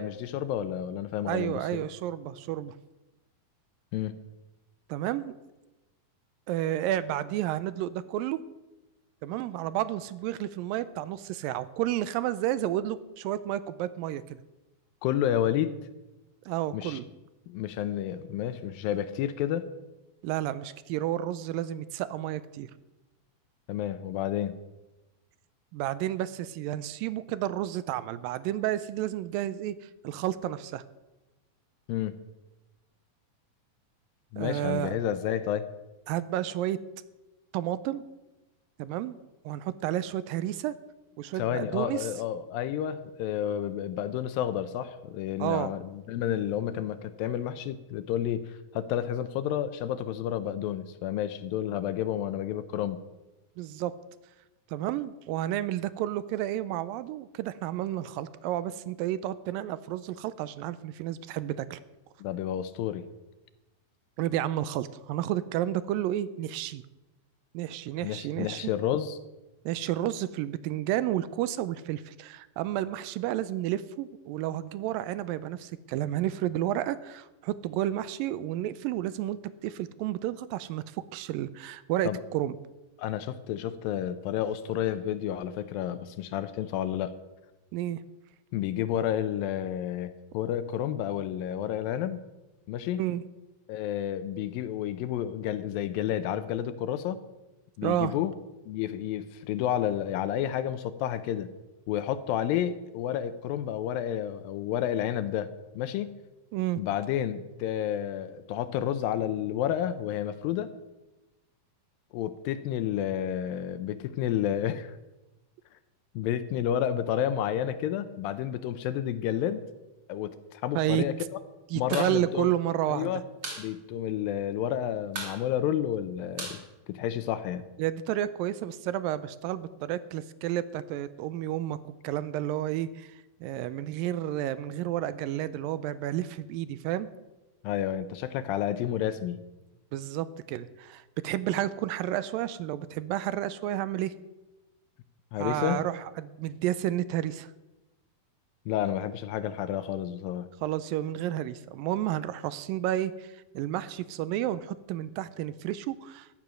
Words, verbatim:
مش دي شوربة ولا ولا انا فاهم غلط ايوه بس. ايوه، شوربه شوربه. امم. تمام. آه آه، بعديها هندلق ده كله تمام على بعضه، ونسيبه يغلي في الميه بتاع نص ساعه، وكل خمس دقايق زود له شويه ميه، كوبايه ميه كده. كله يا وليد؟ اه مش كله. مش هن... ماشي، مش هيبقى كتير كده؟ لا لا مش كتير، هو الرز لازم يتسقى ميه كتير. تمام، وبعدين؟ بعدين بس يا سيدي هنسيبه كده، الرز اتعمل. بعدين بقى يا سيدي لازم تجهز ايه، الخلطه نفسها. امم. ماشي، آه هنجهزها ازاي طيب؟ هات بقى شويه طماطم تمام، وهنحط عليها شويه هريسه وشويه ثواني، اه اه بقدونس. آه، ايوه، آه، بقدونس اخضر صح؟ لان اه دايما الام كان لما كانت تعمل محشي بتقول لي هات ثلاث حزم خضره، شبت وكزبره وبقدونس، فماشي دول هبقى اجيبهم وانا بجيب الكرنب. بالظبط. تمام، وهنعمل ده كله كده ايه مع بعضه كده، احنا عملنا الخلطه. اوعى بس انت ايه تقعد تنقنق في رز الخلطه، عشان عارف ان في ناس بتحب تاكله. ده بيبقى اسطوري. دي يا عم الخلطه، هناخد الكلام ده كله ايه نحشيه، نحشي نحشي نحشي نحشي نحشي. الرز. نحشي الرز في البتنجان والكوسه والفلفل. اما المحشي بقى لازم نلفه، ولو هتجيب ورق عنب هيبقى نفس الكلام، هنفرد الورقه نحطه جوه المحشي ونقفل، ولازم وانت بتقفل تكون بتضغط عشان ما تفكش ال- ورقه طب الكرنب. انا شفت شفت طريقه اسطوريه في فيديو على فكره، بس مش عارف تنفع ولا لا. ايه. بيجيب ورق ال ورق الكرنب او ال- ورق العنب، ماشي. امم. آه، بيجيب ويجيبوا جل زي جلاد، عارف جلاد الكراسة؟ اه بيجيبوه يف- يفردوه على على أي حاجة مسطحة كده، ويحطوا عليه ورق الكرنب أو ورق أو ورق العنب ده، ماشي. امم. بعدين ت- تحط الرز على الورقة وهي مفرودة، وبتتني ال بتتني ال بتتني الورق بطريقة معينة كده، بعدين بتقوم شادد الجلاد وتسحبه بطريقة كده مرة واحدة، فيتغل كله بتقوم مره واحده. أيوه، بتقوم ال- الورقة معمولة رول وتتحشي صح يعني. هي دي طريقه كويسه، بس انا بقى بشتغل بالطريقه الكلاسيكيه اللي بتاعت امي وامك والكلام ده، اللي هو ايه، آه، من غير آه، من غير ورق جلاد، اللي هو ب- بلف بايدي، فاهم. أيوه، أنت شكلك على قديم ورسمي. بالظبط كده. بتحب الحاجه تكون حراقه شويه؟ عشان لو بتحبها حراقه شويه هعمل ايه، هريسة؟ هروح مديها سنه هريسه. لا، أنا ما بحبش الحاجة الحراقة خالص بصراحة. خلاص يبقى من غير هريسه. المهم هنروح رصين بقى ايه، المحشي في صينيه، ونحط من تحت نفرشه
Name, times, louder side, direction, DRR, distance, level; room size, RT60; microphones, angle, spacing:
voice 1, 0.0-1.8 3.9-4.2 15.0-15.8 16.7-17.0 17.5-19.7 23.7-24.6 31.9-32.2 34.3-35.7 41.4-53.0 62.2-63.1 68.0-69.2 82.1-82.2 83.0-87.2 88.5-92.3 92.7-93.0 93.7-97.2 97.8-98.3 98.7-101.5 101.9-105.5 105.7-106.1 106.8-110.7 112.1-114.9 116.2-119.7 120.1-120.4 120.6-121.1 121.8-122.5 122.9-123.2 123.6-126.6 126.9-127.7 137.6-139.4 145.3-145.8 148.7-150.5, left 10 dB, 80° left, 11 dB, 2.4 m, -30 dB
voice 2, 1.3-2.7 4.9-5.3 6.5-8.4 9.2-14.4 16.5-17.0 20.2-22.7 25.7-30.8 34.4-35.0 36.1-36.8 37.5-38.0 38.8-39.2 39.5-40.7 41.2-42.1 45.4-45.7 53.6-53.9 54.7-61.8 64.2-66.8 67.5-68.7 69.7-80.8 81.1-82.5 87.7-88.0 93.0-93.2 97.8-98.1 106.5-106.8 120.8-121.0 121.7-123.2 127.8-131.8 132.0-133.1 133.4-137.1 139.9-144.1 145.4-147.5 150.6-153.3 153.5-156.3, right 13 dB, 80° right, 15 dB, 2.3 m, -31 dB
sound 1, 121.9-122.1 122.4-122.5 122.8-123.7 124.0-124.1 124.4-124.8 125.1-127.5, right 3 dB, 35° right, 3.8 m, -38 dB
13.5 x 10.5 x 6.3 m, 1.0 s
omnidirectional pair, 4.2 m